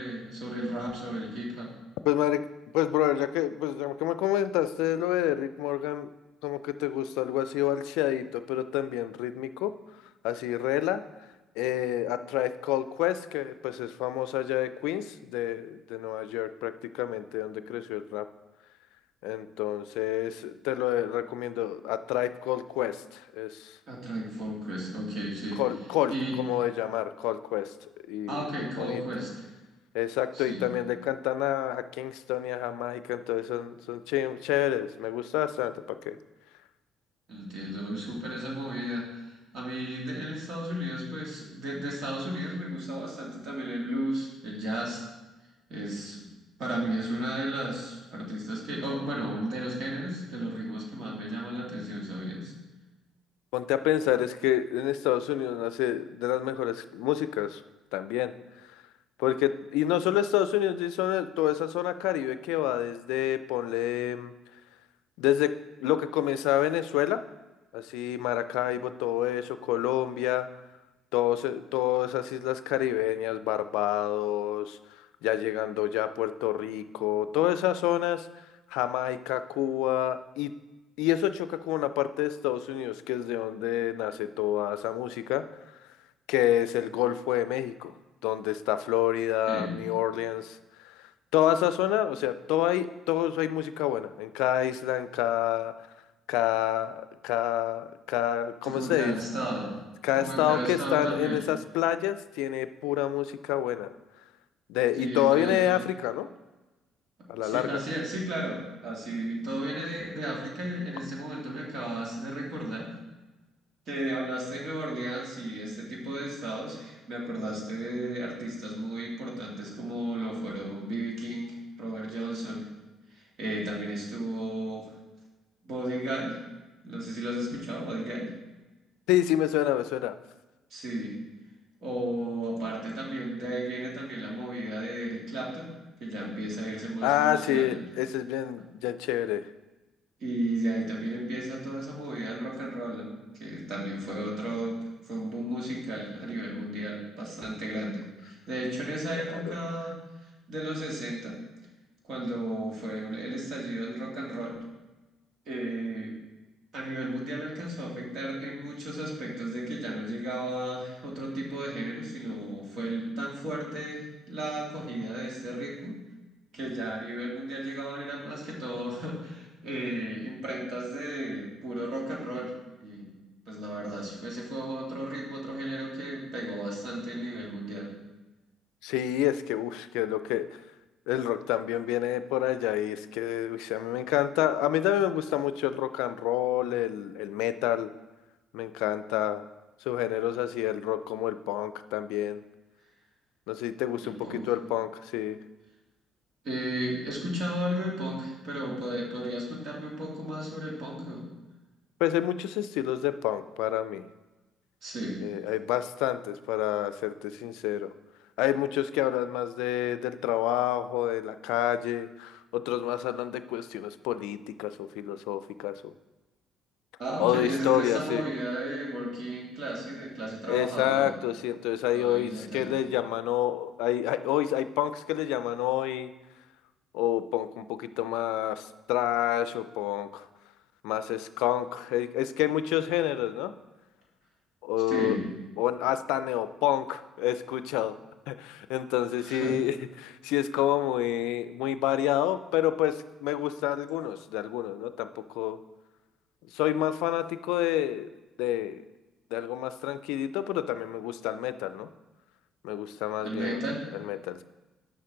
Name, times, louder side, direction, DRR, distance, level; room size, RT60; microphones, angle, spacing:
voice 1, 0.0-1.7 23.9-25.6 26.1-26.4 28.3-29.4 30.3-30.7 37.3-45.0 45.7-46.3 46.6-52.5 89.5-89.7 98.6-99.8 100.2-101.4 105.0-105.7 107.2-112.9 113.9-122.7 123.4-124.9 125.6-126.4 126.8-128.3 130.7-131.2 131.8-135.7 136.0-137.9 140.2-150.0 150.5-151.4 152.0-154.6 155.5-156.2 156.7-166.0 166.5-172.5 172.8-173.1 173.5-177.9 194.0-194.5 196.4-201.3 204.8-205.2 217.0-221.1 221.9-222.8 234.9-235.3 239.2-239.5 253.2-253.8, right 1 dB, 60° right, -2 dB, 2.5 m, -34 dB
voice 2, 2.1-2.4 2.7-6.1 6.4-9.7 10.2-11.0 11.6-18.3 19.2-23.8 25.6-29.0 29.9-35.7 36.1-36.2 53.5-57.6 57.9-58.3 59.2-64.3 65.2-65.5 65.8-67.2 67.7-70.5 71.1-74.8 75.2-78.3 78.7-80.5 81.0-85.4 86.3-87.9 88.2-90.6 90.8-90.9 91.3-95.7 96.3-99.1 100.0-103.9 104.7-106.3 107.3-107.8 129.1-130.2 137.0-139.5 149.3-149.5 178.8-180.5 181.1-187.9 188.5-189.4 189.9-192.4 193.5-195.4 202.0-204.1 205.2-207.9 208.4-215.9 217.2-218.2 220.5-226.1 226.9-230.3 230.8-233.5 234.6-235.2 235.6-238.0 238.3-245.6 246.5-248.1 248.4-248.8 249.3-251.9 252.6-253.6 253.9-254.4, left 13 dB, 80° left, 13 dB, 0.3 m, -28 dB
8.7 x 6.6 x 3.8 m, 1.1 s
supercardioid pair, 60°, 0 cm